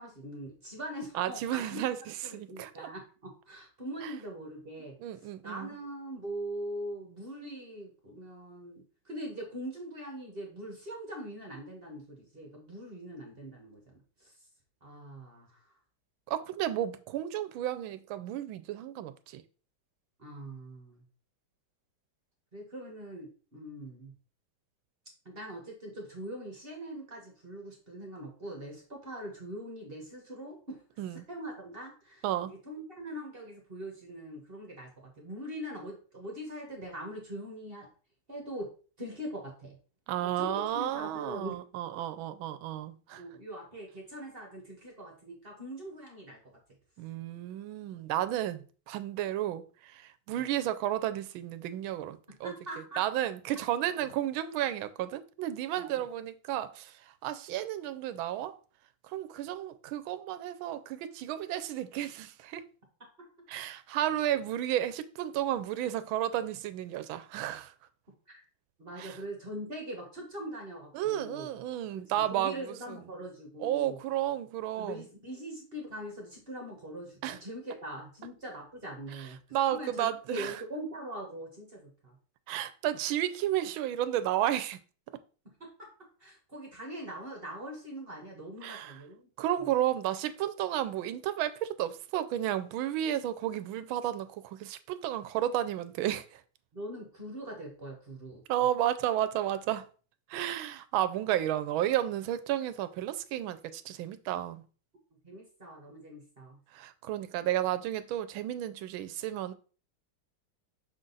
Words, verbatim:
할 수 있는 집안에서 아 집안에서 할 수 있으니까 어, 부모님도 모르게 응, 응, 나는 응. 뭐 물이 보면 근데 이제 공중부양이 이제 물 수영장 위는 안 된다는 소리지. 그러니까 물 위는 안 된다는 거잖아. 아, 아 근데 뭐 공중부양이니까 물 위도 상관없지. 아 그래 그러면은 음. 난 어쨌든 좀 조용히 씨엔엔까지 부르고 싶은 생각은 없고 내 슈퍼파워를 조용히 내 스스로 응. 사용하던가 어. 통쾌하는 환경에서 보여주는 그런 게 나을 것 같아. 무리는 어, 어디서 해도 내가 아무리 조용히 하, 해도 들킬 것 같아. 아, 어, 어, 어, 어, 어. 요 앞에 개천에서 하든 들킬 것 같으니까 공중부양이 나을 것 같아. 음, 나는 반대로 물 위에서 걸어 다닐 수 있는 능력을 얻을게. 나는 그 전에는 공중부양이었거든? 근데 네 말 들어보니까, 아, 씨엔엔 정도에 나와? 그럼 그 정, 그것만 해서 그게 직업이 될 수도 있겠는데? 하루에 물 위에, 십 분 동안 물 위에서 걸어 다닐 수 있는 여자. 맞아. 그래서 전 세계 막 초청 다녀갖고 응, 응, 응. 나 막 독일에서도 한번 무슨, 걸어주고 어, 그럼, 그럼. 미시, 미시시피 강에서도 십 분 한번 걸어주고 재밌겠다. 진짜 나쁘지 않네. 나, 그, 나, 이렇게 공짜로 하고 진짜 좋다. 나 지미 키멜 쇼 이런 데 나와야 거기 당연히 나와, 나올 수 있는 거 아니야? 너무나 당연히. 그럼, 그럼. 나 십 분 동안 뭐 인터뷰 할 필요도 없어. 그냥 물 위에서 거기 물 받아놓고 거기서 십 분 동안 걸어 다니면 돼. 너는 구루가 될 거야, 구루. 어, 맞아, 맞아, 맞아. 아, 뭔가 이런 어이없는 설정에서 밸런스 게임 하니까 진짜 재밌다. 재밌어. 너무 재밌어. 그러니까 내가 나중에 또 재밌는 주제 있으면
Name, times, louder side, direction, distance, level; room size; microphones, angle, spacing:
voice 1, 0.0-1.8 2.2-4.9 5.4-13.9 14.2-14.3 14.8-15.7 20.2-21.0 22.5-24.1 25.2-30.8 31.3-37.9 38.3-38.7 39.0-39.7 40.4-41.6 43.1-46.4 50.3-50.4 52.4-53.0 55.7-56.0 68.3-68.4 68.8-71.5 71.9-74.0 74.8-79.4 79.7-82.1 85.6-85.9 86.2-89.3 96.7-98.4 105.2-106.6, right 1 dB, 30° right, 1.4 m, -42 dB
voice 2, 1.1-2.9 4.0-4.1 5.0-5.8 16.3-19.4 31.0-31.3 32.2-32.5 40.1-43.2 47.0-52.5 53.0-58.6 59.0-62.6 63.5-67.7 69.0-69.2 70.9-73.0 73.6-75.0 77.2-77.4 79.1-80.6 82.5-84.8 88.6-89.0 89.4-96.4 98.5-99.9 100.3-104.6 106.7-109.5, right 12 dB, 85° right, 1.4 m, -32 dB
6.4 x 3.8 x 4.0 m
omnidirectional pair, 2.2 m